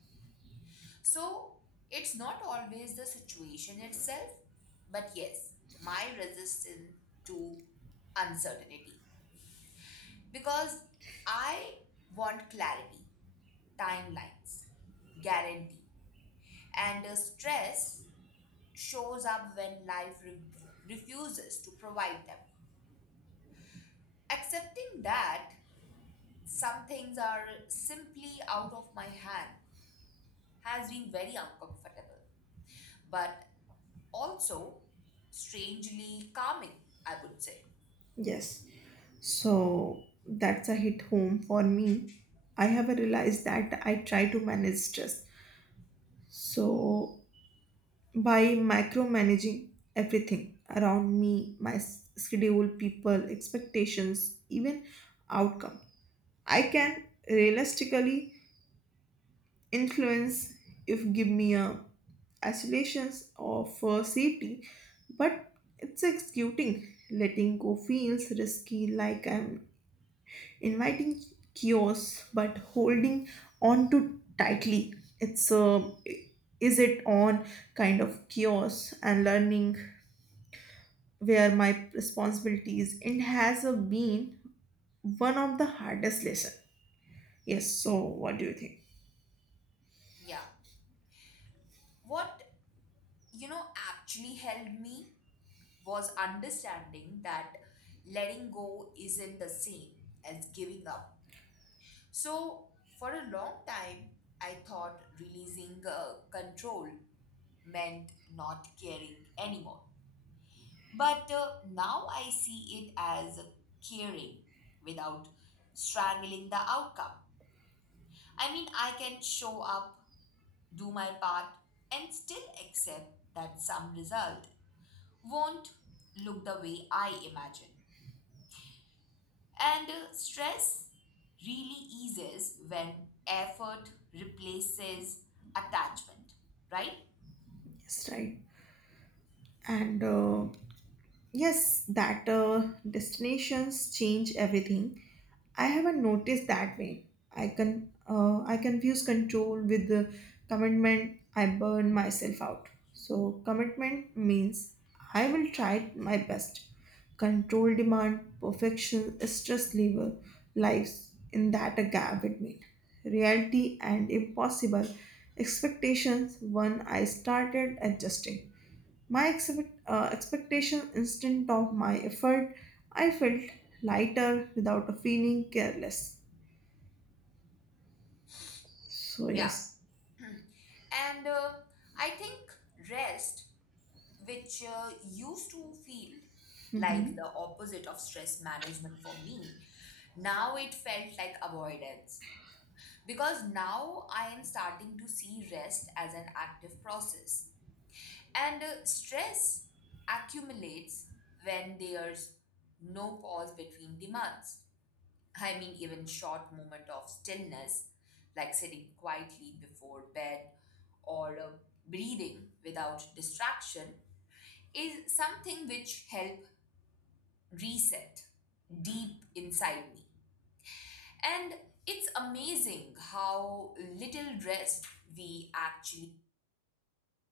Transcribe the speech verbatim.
So it's not always the situation itself, but yes, my resistance to uncertainty. Because I want clarity, timelines, guarantee, and uh, stress shows up when life re- refuses to provide them. Accepting that some things are simply out of my hand has been very uncomfortable, but also strangely calming, I would say. Yes. So that's a hit home for me. I have realized that I try to manage stress. So by micromanaging everything around me, my s- schedule, people, expectations, even outcome, I can realistically influence if give me a isolations of uh, safety, but it's executing. Letting go feels risky, like I'm inviting chaos, but holding on too tightly. It's a is it on kind of chaos and learning where my responsibilities and has a been one of the hardest lesson. Yes. So what do you think? Yeah. What, you know, actually helped me was understanding that letting go isn't the same as giving up. So, for a long time, I thought releasing uh, control meant not caring anymore. But uh, now I see it as caring without strangling the outcome. I mean, I can show up, do my part, and still accept that some result won't look the way I imagine. And uh, stress really eases when effort replaces attachment, right? Yes, right. And uh, yes, that uh, destinations change everything. I haven't noticed that way. I can uh, I confuse control with the commitment. I burn myself out. So commitment means I will try my best. Control demand perfection stress level lies in that a gap between reality and impossible expectations. When I started adjusting my expect, uh, expectation instant of my effort, I felt lighter without a feeling careless. So Yeah. yes, And uh, I think rest, which uh, used to feel like the opposite of stress management for me, now it felt like avoidance. Because now I am starting to see rest as an active process. And uh, stress accumulates when there's no pause between demands. I mean, even short moment of stillness, like sitting quietly before bed or uh, breathing without distraction, is something which help reset deep inside me. And it's amazing how little rest we actually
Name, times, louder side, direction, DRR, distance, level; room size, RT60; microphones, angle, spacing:
voice 1, 0.7-1.5 1.9-4.4 4.9-5.4 5.8-6.9 7.3-7.6 8.1-9.0 9.4-10.9 11.1-11.8 12.1-13.0 13.8-14.3 15.1-15.8 16.4-18.0 18.7-22.4 23.5-23.9 24.3-26.0 26.5-29.6 30.6-32.2 32.7-33.5 34.1-34.8 35.3-36.8 37.0-37.6 41.9-42.0 90.2-90.5 91.1-91.5 92.0-92.5 93.3-95.0 95.8-101.1 101.8-102.7 103.0-104.1 104.4-107.1 107.6-109.8 110.5-113.5 113.8-114.4 114.8-115.5 115.8-117.2 118.1-120.0 120.7-121.5 121.9-124.5 124.9-125.7 126.1-127.7 128.5-128.8 129.5-130.8 131.4-135.1 135.5-136.0 136.7-137.7 138.2-138.4 176.3-176.6 178.3-178.6 179.3-179.6 180.2-181.6 181.9-183.3 184.2-186.3 186.8-192.1 192.8-197.4 197.9-199.6 200.1-201.1 201.4-202.3 202.8-204.5 205.3-207.8 208.1-210.5 211.1-211.6 211.9-214.0 214.3-216.4 217.5-218.3 218.7-220.0 220.6-226.1, left 5 dB, 25° left, 3 dB, 2.6 m, -39 dB
voice 2, 38.2-38.9 39.2-40.0 40.3-42.1 42.6-45.6 46.3-47.1 48.1-49.6 50.0-55.8 56.5-57.0 57.3-58.2 59.7-60.5 60.9-61.8 62.4-64.9 65.2-65.4 65.8-69.6 70.3-71.3 71.5-74.9 75.2-76.2 76.6-80.0 80.5-80.8 81.2-84.3 85.0-86.5 87.5-88.7 90.1-90.4 137.9-138.4 139.6-140.5 141.3-144.9 145.5-147.0 147.3-152.6 152.9-154.6 155.0-156.5 156.9-161.1 161.3-162.5 163.0-168.4 169.1-173.6 173.8-176.1 178.8-179.6 180.8-180.9 186.5-187.1 188.6-188.7 189.0-189.5 192.2-192.6, right 4 dB, 10° right, 6 dB, 0.9 m, -30 dB
12.5 x 6.2 x 4.6 m, 0.37 s
figure-of-eight pair, 95°, 0 cm